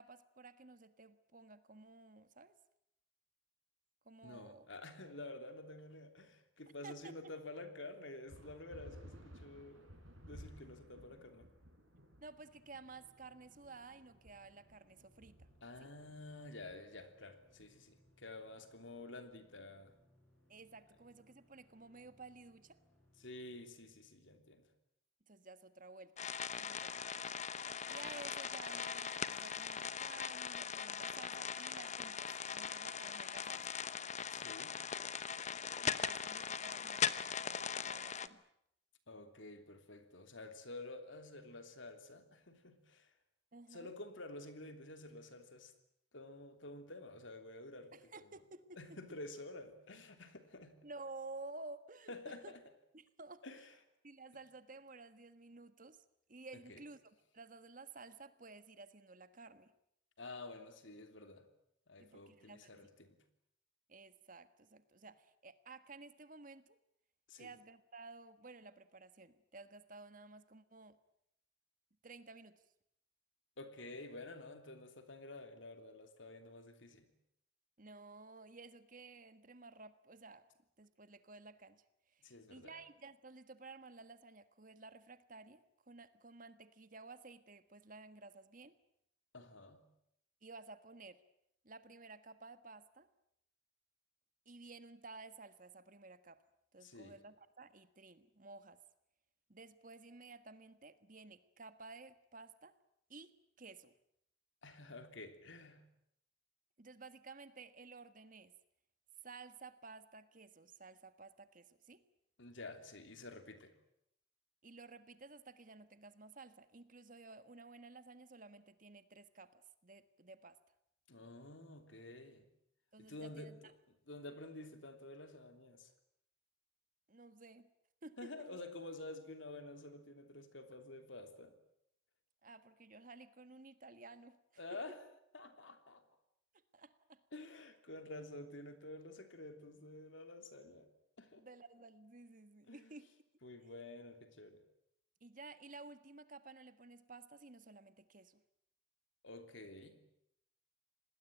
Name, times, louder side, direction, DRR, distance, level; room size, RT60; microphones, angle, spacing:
voice 1, 0.0-2.6 4.0-4.7 6.8-7.2 12.2-15.5 15.8-15.9 20.5-22.8 25.3-26.1 26.6-27.0 27.9-33.7 35.8-38.4 43.5-43.9 47.9-49.0 50.8-52.1 52.4-52.5 52.9-53.4 54.0-56.0 56.3-57.0 57.3-59.7 62.0-62.8 63.9-66.8 67.4-71.0 72.0-72.6 77.8-80.5 80.8-81.8 82.1-88.8 90.4-91.2 91.6-93.1 94.4-96.4 96.7-98.8 99.5-102.7 103.1-103.9 106.8-108.5 109.2-112.0 114.6-120.6 122.9-123.6 127.1-127.7 128.0-128.6 132.4-134.4 134.7-135.0 136.7-137.2 141.3-143.1 145.2-148.4, right 3 dB, 45° right, 12 dB, 1.5 m, -54 dB
voice 2, 4.2-9.9 10.2-11.5 15.6-19.9 23.2-24.7 34.3-34.9 39.1-43.1 43.7-45.7 46.1-47.9 48.2-48.3 48.8-50.8 52.1-52.6 53.4-53.7 56.5-56.8 60.2-61.5 61.9-63.2 67.3-67.5 73.6-77.1 82.2-82.7 89.3-89.9 96.8-97.2 104.6-105.9 112.4-113.7 121.1-122.5 123.0-123.6 124.1-125.9 128.2-131.5 134.6-135.0 135.3-136.0 137.3-140.9 141.2-141.4 142.7-142.9 143.4-144.6 149.2-150.0, left 2 dB, 70° left, 8 dB, 3.2 m, -50 dB
sound 1, 8.3-18.2, equal, 80° right, 6.6 m, -58 dB
sound 2, 12.4-24.4, equal, 5° left, 7.8 m, -72 dB
sound 3, 26.2-38.3, left 7 dB, 35° left, 0.9 m, -40 dB
26.5 x 20.0 x 9.1 m, 0.75 s
head